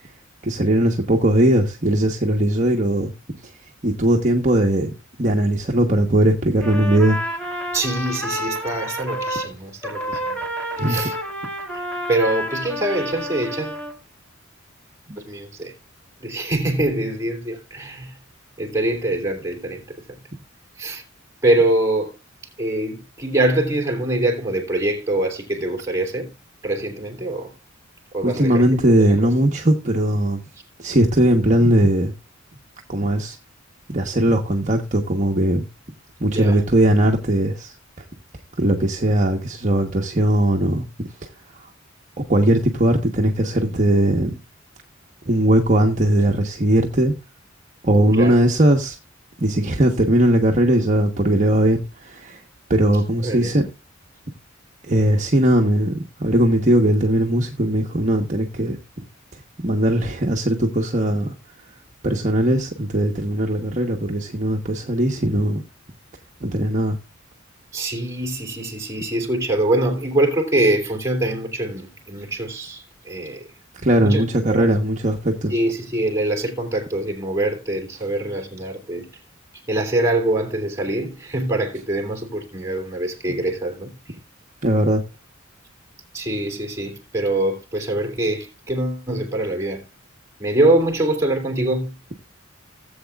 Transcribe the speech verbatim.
que salieron hace pocos días y él ya se los leyó y, lo, y tuvo tiempo de, de analizarlo para poder explicarlo en un video. Sí, sí, sí, está, está loquísimo, está loquísimo. Pero, pues quién sabe, chance, chance. Pues mío, sé. De, de ciencia. Estaría interesante, estaría interesante. Pero, eh, ¿ahorita tienes alguna idea como de proyecto o así que te gustaría hacer recientemente? O, o Últimamente no mucho, pero sí estoy en plan de, ¿cómo es? De hacer los contactos, como que mucho yeah. de lo que estudian artes, lo que sea, qué sé yo, actuación o, o cualquier tipo de arte, tenés que hacerte un hueco antes de recibirte, o yeah. una de esas ni siquiera terminan la carrera y ya porque le va bien. Pero, ¿cómo se dice? Eh, sí, nada, me hablé con mi tío que él también es músico y me dijo, no, tenés que mandarle a hacer tus cosas personales antes de terminar la carrera, porque si no después salís y no, no tenés nada. Sí, sí, sí, sí, sí, sí he escuchado. Bueno, igual creo que funciona también mucho en, en muchos... Eh, claro, muchos, en muchas carreras, muchos aspectos. Sí, sí, sí, el, el hacer contactos, el moverte, el saber relacionarte, el hacer algo antes de salir para que te dé más oportunidad una vez que egresas, ¿no? La verdad. Sí, sí, sí, pero pues a ver qué, qué nos depara la vida. Me dio mucho gusto hablar contigo.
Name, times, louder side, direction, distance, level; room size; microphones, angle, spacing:
voice 1, 0.4-3.1 3.4-3.5 3.8-4.9 5.2-7.2 10.8-11.1 15.1-15.2 28.2-30.4 30.8-32.1 32.9-33.4 33.9-35.6 36.2-37.7 38.6-40.8 42.3-44.4 45.3-47.1 47.8-49.0 49.4-52.4 52.7-53.7 54.9-58.8 59.6-61.3 62.0-65.6 66.4-67.0 73.8-75.5 83.3-83.4 84.6-85.0, right 1 dB, 35° right, 1.1 m, -19 dB
Trumpet, 6.6-9.5 9.8-13.9, equal, 5° left, 2.0 m, -29 dB
voice 2, 7.7-10.4 10.9-11.1 11.7-11.8 12.1-13.8 15.2-15.7 16.2-18.1 18.6-20.0 20.8-21.0 21.4-22.1 22.6-26.3 26.6-27.5 28.1-28.7 29.0-29.1 36.3-36.6 43.6-43.8 48.1-48.4 53.2-53.6 67.7-73.4 73.9-74.7 75.5-79.1 79.7-83.9 86.1-89.8 90.4-91.9, right 1 dB, 15° right, 3.1 m, -24 dB
18.0 x 8.1 x 2.4 m
head